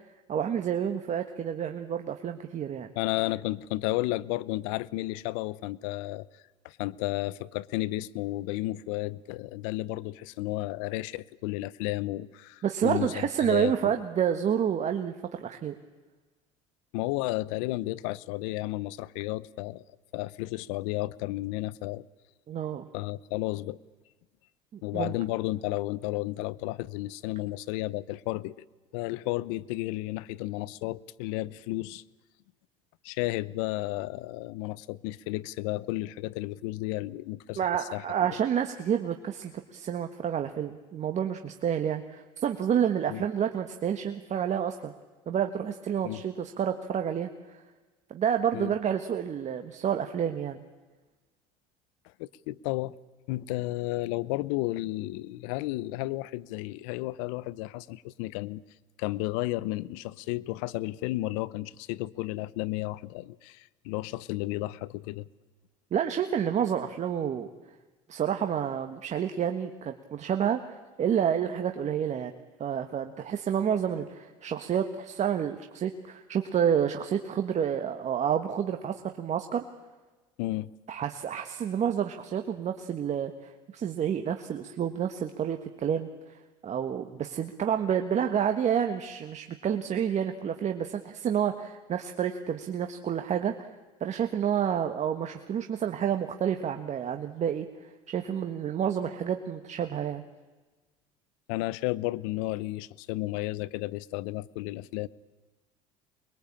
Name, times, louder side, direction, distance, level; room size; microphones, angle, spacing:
voice 1, 0.3-2.9 12.6-15.8 22.5-22.8 24.9-25.1 37.6-44.9 45.3-47.3 48.1-50.6 65.9-67.5 68.1-72.3 72.6-79.6 80.9-86.1 86.6-93.7 94.0-97.7 98.1-100.2, right 8 dB, 45° right, 1.6 m, -29 dB
voice 2, 3.0-6.3 6.6-13.9 16.9-19.8 20.1-22.1 22.9-23.8 24.8-28.6 28.9-32.0 33.0-38.3 43.1-43.2 46.0-46.2 48.5-48.8 52.2-52.9 53.3-58.6 59.0-65.3 80.4-80.7 101.5-105.1, left 18 dB, 80° left, 0.8 m, -33 dB
24.5 x 21.5 x 8.8 m
supercardioid pair, 80°, 17 cm